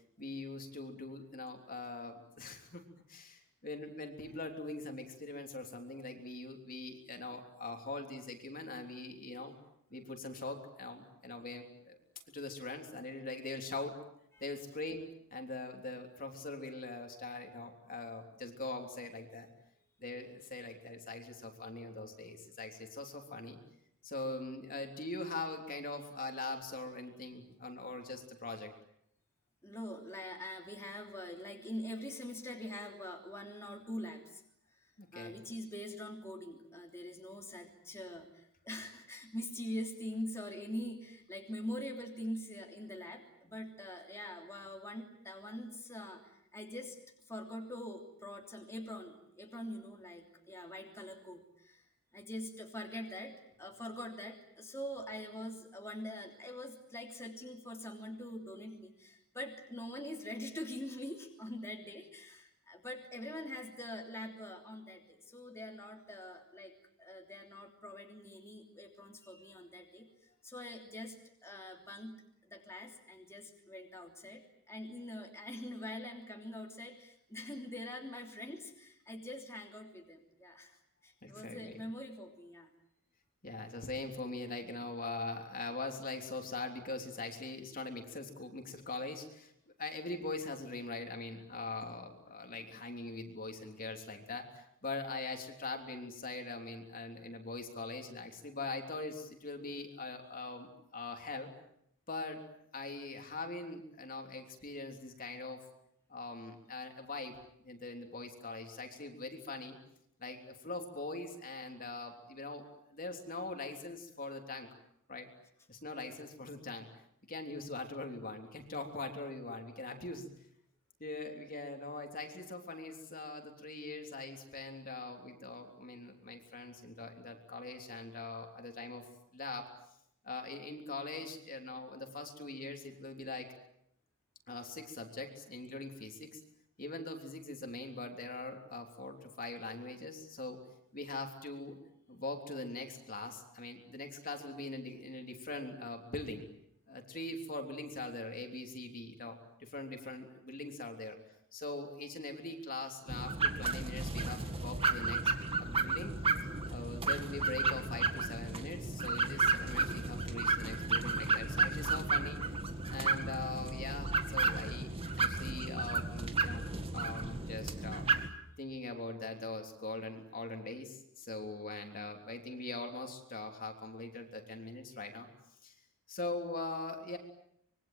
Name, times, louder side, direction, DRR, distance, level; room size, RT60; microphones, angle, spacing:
voice 1, 0.2-2.8 3.1-9.5 9.9-12.0 12.3-14.0 14.4-15.0 15.3-19.5 20.0-23.6 24.0-28.7 35.0-35.4 39.5-39.6 43.4-43.6 81.2-81.8 83.4-89.5 89.8-101.5 102.1-102.5 102.7-105.7 106.1-109.8 110.2-114.7 115.1-115.3 115.7-116.9 117.3-120.3 121.0-129.0 129.3-129.7 130.2-133.5 134.5-136.4 136.8-140.6 140.9-141.8 142.1-146.5 146.9-151.2 151.5-155.2 155.6-156.1 156.7-162.4 162.9-166.6 166.9-168.1 168.6-175.3 175.6-175.7 176.1-177.2, left 3 dB, 40° left, 4 dB, 3.4 m, -42 dB
voice 2, 29.6-34.4 34.7-47.0 47.3-51.9 52.1-82.7, left 1 dB, 10° left, 1 dB, 3.2 m, -44 dB
sound 1, 153.1-168.3, right 3 dB, 25° right, 2.0 m, -33 dB
25.5 x 23.0 x 9.1 m, 0.74 s
head